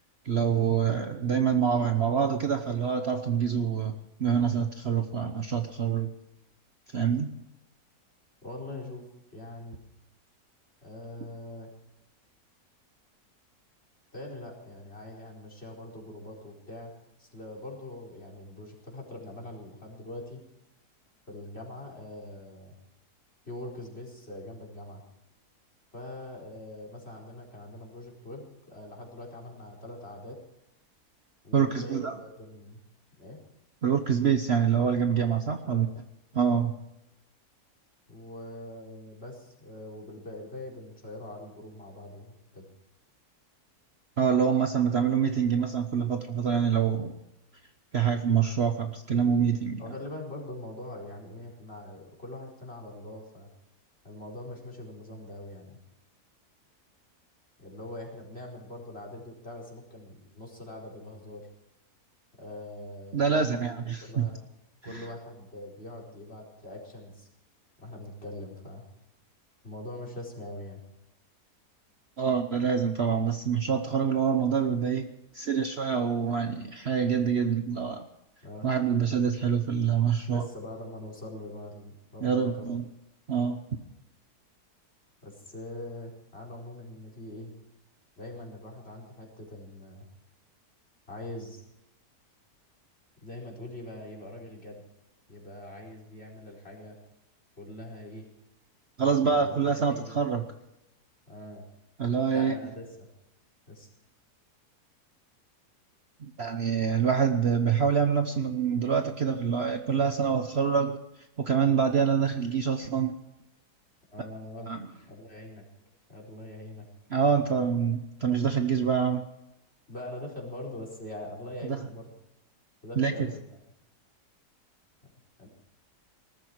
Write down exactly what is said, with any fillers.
لو دايما مع مع بعض كده، فاللي هو تعرف تنجزوا بما مثلا التخرج، مشروع تخرج. فاهمني؟ والله شوف يعني، آه تاني لا يعني عادي يعني ماشيها برضه جروبات وبتاع، بس لا برضه يعني البروجكتات حتى اللي بنعملها لحد دلوقتي في الجامعة، آه في ورك سبيس جنب الجامعة. فمثلا عندنا كان عندنا بروجكت ويب، لحد دلوقتي عملنا ثلاث أعداد. ورك سبيس ده وبن إيه الورك سبيس يعني اللي هو اللي جنب الجامعة، صح ولا؟ اه. وبس، آه، وبالباقي الباقي بنشيره على الجروب مع بعض كده. اه، اللي هو مثلا بتعملوا ميتنج مثلا كل فترة فترة، يعني لو في حاجة في المشروع فبتتكلموا ميتنج هو يعني. خلي بالك برضه الموضوع يعني ايه، احنا كل واحد فينا على الله، فالموضوع مش ماشي بالنظام ده أوي يعني. اللي هو احنا بنعمل برضه الأعداد وبتاع، بس ممكن نص القعدة بيبقى هزار. آه ده لازم باقي يعني. كلها كل واحد بيقعد يبعت رياكشنز واحنا بنتكلم، فالموضوع مش رسمي أوي يعني. اه، ده لازم طبعا، بس مشروع التخرج اللي هو الموضوع بيبقى ايه سيريس شوية، أو يعني حاجة جد جد، اللي هو اه، الواحد بيبقى شادد حلو في المشروع. لسه بقى لما نوصل له بقى يا ربنا يكرم. رب. اه. بس آه، على العموم ان في ايه، دايما الواحد عنده حتة ان عايز زي ما تقول يبقى يبقى راجل جد، يبقى عايز يعمل الحاجة كلها ايه، خلاص بقى كلها سنة بإيديه. تتخرج. اه، اللي هو لا ايه، انا لسه لسه يعني الواحد بيحاول يعمل نفسه من دلوقتي كده، في اللي هو إيه، كلها سنة واتخرج. وكمان بعديها انا داخل الجيش اصلا. اه. الله يعينك، الله يعينك. اه، انت انت مش داخل الجيش بقى يا عم؟ بقى انا داخل برضه، بس يعني الله يعينك داخل برضه. داخل ليه كده؟ بدري.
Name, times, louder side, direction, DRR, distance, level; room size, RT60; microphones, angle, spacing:
voice 1, 0.2-6.1 6.9-7.4 31.5-32.2 33.8-35.9 36.3-36.7 44.2-47.2 47.9-49.8 63.1-64.3 64.8-65.0 72.2-75.1 75.3-78.1 78.6-80.4 82.2-82.9 83.3-83.6 99.0-100.4 102.0-102.5 106.2-111.0 111.4-113.2 114.7-114.8 117.1-119.3 121.6-121.9 123.0-123.3, right 7 dB, 45° right, 6 dB, 1.1 m, -26 dB
voice 2, 8.4-9.0 9.3-9.8 10.8-11.7 14.1-16.9 17.2-20.4 21.3-22.7 23.4-25.0 25.9-30.4 31.4-32.8 33.2-33.4 35.6-35.9 38.1-42.7 49.8-53.5 54.0-55.8 57.6-61.5 62.4-64.4 64.8-67.3 67.8-68.8 69.6-70.8 78.4-78.7 80.3-82.6 85.2-87.5 88.2-90.1 91.1-91.6 93.2-94.8 95.3-97.0 97.5-98.3 99.1-100.2 101.3-101.7 102.3-103.1 103.7-103.9 114.1-114.7 115.1-115.6 116.1-116.8 119.9-122.1 122.8-123.4 125.4-125.5, left 1 dB, 40° left, 1 dB, 4.8 m, -42 dB
20.0 x 13.5 x 4.6 m, 0.88 s
omnidirectional pair, 1.7 m